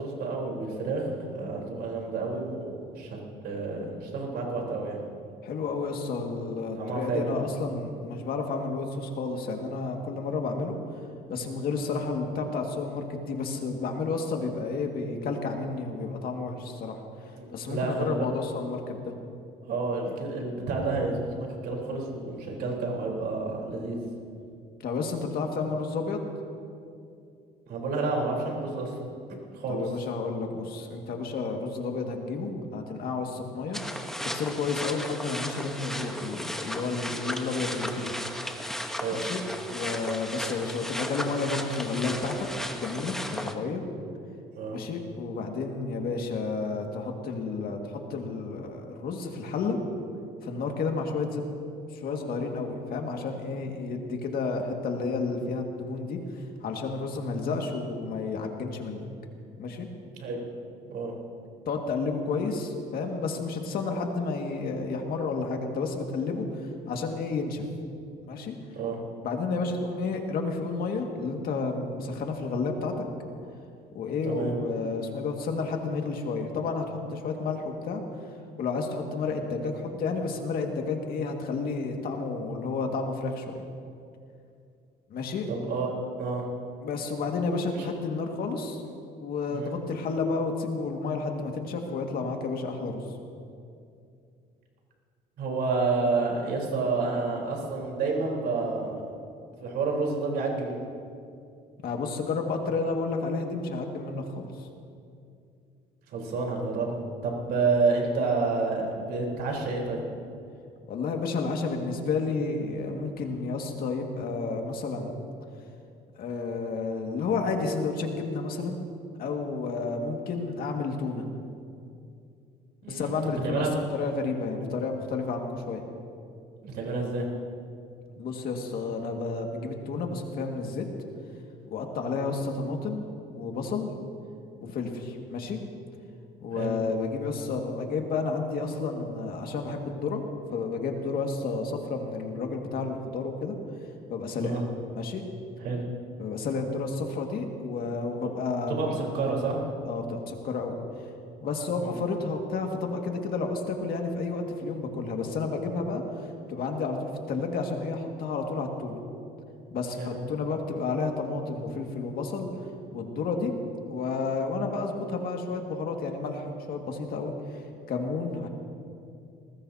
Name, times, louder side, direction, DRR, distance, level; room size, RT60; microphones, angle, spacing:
voice 1, 0.0-3.2 3.4-5.0 6.8-7.3 17.4-18.3 19.6-24.0 27.7-28.9 29.5-29.8 39.0-39.2 44.6-44.8 60.2-60.4 60.9-61.1 68.7-69.0 74.2-74.5 85.5-86.4 87.7-87.9 89.5-89.7 95.4-99.0 99.6-100.9 106.1-107.0 107.2-110.0 122.8-123.7 126.6-127.3 136.5-136.7 144.3-144.6 145.6-145.8 148.2-148.3 148.7-149.7 151.8-152.0 160.0-160.1, right 3 dB, 70° right, -1 dB, 4.0 m, -29 dB
voice 2, 5.4-10.8 11.3-17.0 17.5-19.1 24.8-26.2 29.7-33.8 34.2-38.1 39.1-42.4 42.7-43.8 44.7-49.8 50.4-51.6 51.9-59.1 59.6-59.9 61.7-67.6 68.3-68.5 69.2-72.9 73.9-78.0 78.6-83.6 85.1-85.5 86.8-88.8 89.2-93.2 101.8-104.7 110.9-115.1 116.2-118.8 119.2-121.3 122.9-125.8 128.2-130.9 131.7-133.1 133.3-133.9 134.6-135.6 136.4-140.2 140.5-143.6 144.1-144.6 144.9-145.2 146.2-149.0 149.8-150.8 151.4-159.0 159.7-162.5 162.9-163.5 163.9-167.6 167.9-168.5, left 4 dB, 60° left, 2 dB, 2.0 m, -31 dB
sound 1, 33.7-43.5, left 1 dB, 5° left, 1.1 m, -35 dB
21.0 x 19.5 x 2.9 m, 2.4 s
cardioid pair, 110°, 17 cm